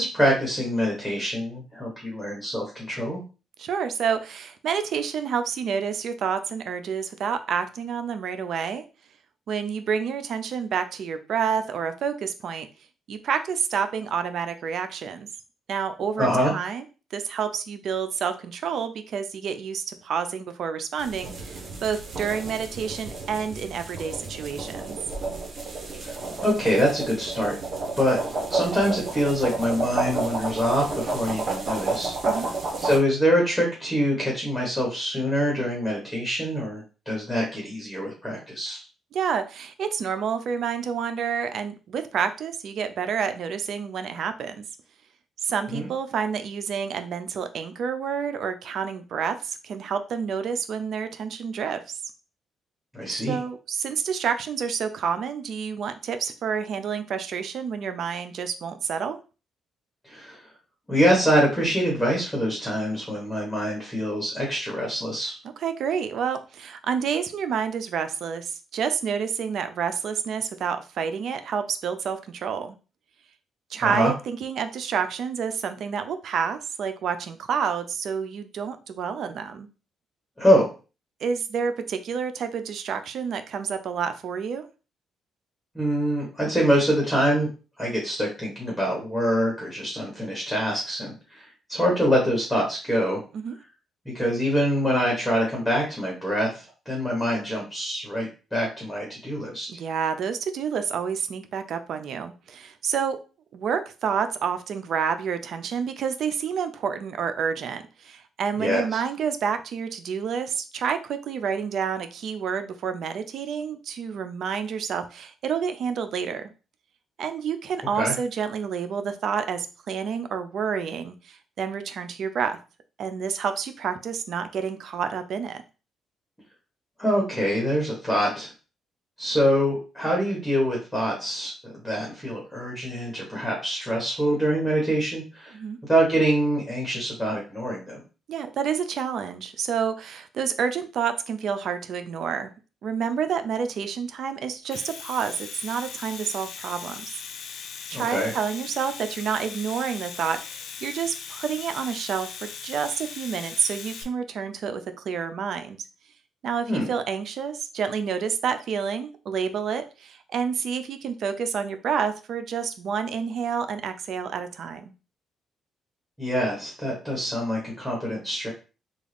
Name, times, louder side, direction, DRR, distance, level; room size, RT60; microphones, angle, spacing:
voice 1, 0.0-3.2 16.2-16.5 26.0-27.5 28.0-28.2 28.5-32.1 32.8-38.8 45.7-45.9 52.9-53.4 60.1-60.4 60.9-65.4 73.8-74.1 80.4-80.7 85.7-87.5 87.8-91.4 91.7-93.2 94.1-99.7 108.6-109.0 118.0-118.1 127.0-128.5 129.2-135.5 135.9-138.0 147.9-148.3 156.7-156.9 166.2-168.5, equal, 5° left, -2 dB, 1.5 m, -25 dB
voice 2, 3.6-8.8 9.5-12.7 13.1-15.3 15.7-16.8 17.1-25.0 32.2-32.5 39.1-44.6 45.4-51.8 53.3-59.2 65.6-72.8 73.7-79.7 81.2-84.7 93.3-93.6 99.7-103.2 103.5-116.4 117.2-122.6 123.0-125.6 135.5-135.8 138.3-142.5 142.8-147.1 147.9-155.8 156.4-164.9, right 7 dB, 65° right, 9 dB, 0.5 m, -29 dB
sound 1, 21.0-33.0, right 3 dB, 50° right, 1.0 m, -31 dB
Domestic sounds home sounds, 144.5-154.0, left 7 dB, 75° left, 0.5 m, -39 dB
3.6 x 2.4 x 3.4 m, 0.33 s
cardioid pair, 90°, 0 cm